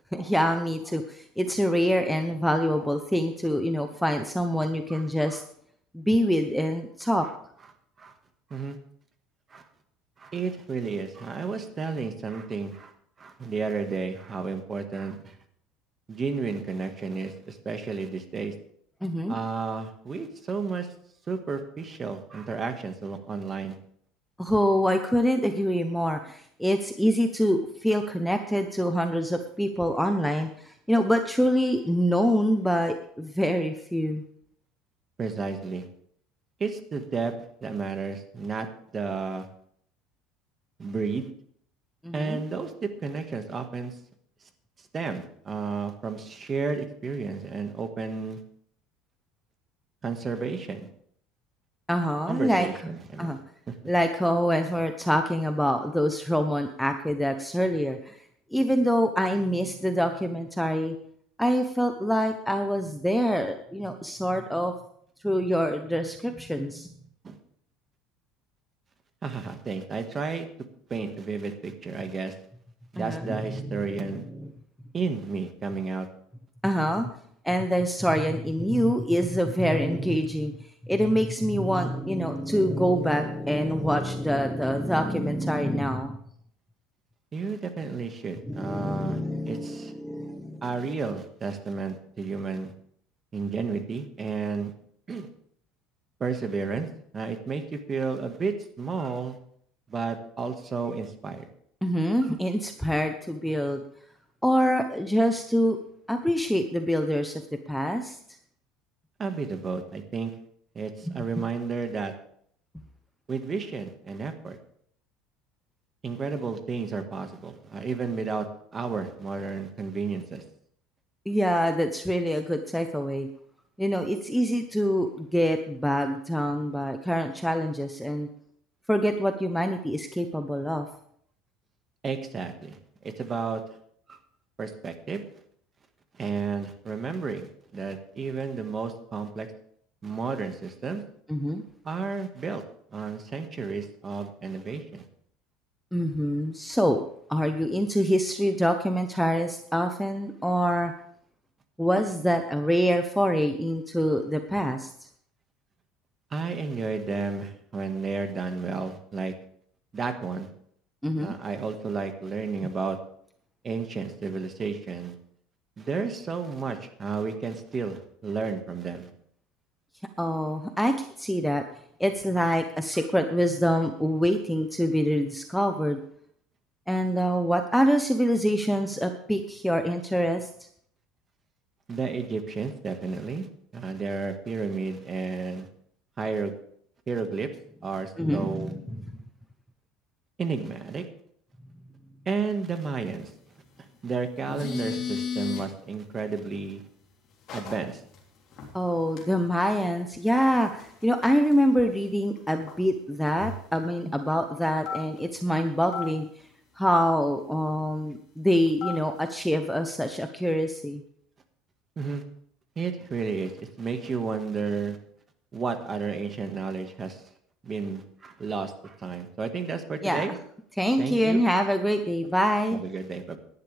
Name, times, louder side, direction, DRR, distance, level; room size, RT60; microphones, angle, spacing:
voice 1, 0.1-5.4 5.9-7.3 19.0-19.3 24.4-34.2 42.0-42.4 51.9-52.7 53.2-53.4 53.9-58.1 58.5-61.0 61.4-64.7 65.2-66.9 73.0-73.6 74.4-74.5 76.6-77.1 77.4-80.6 80.8-86.1 88.5-90.7 101.8-103.8 104.4-105.8 106.1-108.2 111.1-111.4 121.3-123.3 123.8-128.3 128.9-130.9 141.3-141.6 145.9-150.9 151.8-154.9 161.0-161.3 170.2-171.6 172.0-176.0 176.9-180.5 188.2-189.2 198.7-206.3 206.8-211.0 220.0-220.2 220.8-222.8, equal, ahead, 6 dB, 0.8 m, -25 dB
voice 2, 4.9-5.4 8.0-8.1 8.5-8.8 9.5-9.7 10.2-12.9 13.2-15.3 16.1-18.5 19.3-20.9 21.3-23.8 35.2-35.9 36.6-37.3 37.6-38.7 38.9-39.5 40.8-41.3 42.1-44.0 44.9-48.4 50.0-50.9 52.3-53.4 53.7-53.8 67.2-67.4 69.2-70.5 70.9-72.3 72.9-74.3 74.9-76.1 87.3-89.2 89.5-89.9 90.6-92.7 93.3-94.7 95.1-95.3 96.2-96.9 97.1-99.4 99.9-101.5 109.2-110.3 110.7-112.1 113.3-114.6 116.0-118.5 118.7-120.4 132.0-133.6 134.1-134.2 134.6-135.2 136.1-137.5 137.7-139.5 140.0-141.0 141.8-142.6 142.9-145.0 156.3-159.3 159.9-160.5 161.2-163.0 163.6-165.1 165.8-169.1 172.4-172.5 181.9-183.5 183.7-185.7 186.2-186.5 187.1-187.5 187.8-188.7 190.4-191.1 192.2-193.3 194.0-196.8 197.5-198.0 212.0-212.2 212.7-215.0 215.5-217.2 217.6-220.3 221.0-221.4 222.7-223.4, right 4 dB, 25° right, 7 dB, 1.7 m, -32 dB
sound 1, 194.4-195.7 197.5-197.8 198.1-198.2 198.5-198.7 199.2-199.3 199.6-199.7 200.5-201.7 202.1-202.2 202.4-202.5 202.7-202.8 203.4-203.8 204.8-205.4 205.9-206.1 208.5-209.2, left 6 dB, 45° left, 3.4 m, -34 dB
17.5 x 11.5 x 3.5 m, 0.64 s
cardioid pair, 135°, 0 cm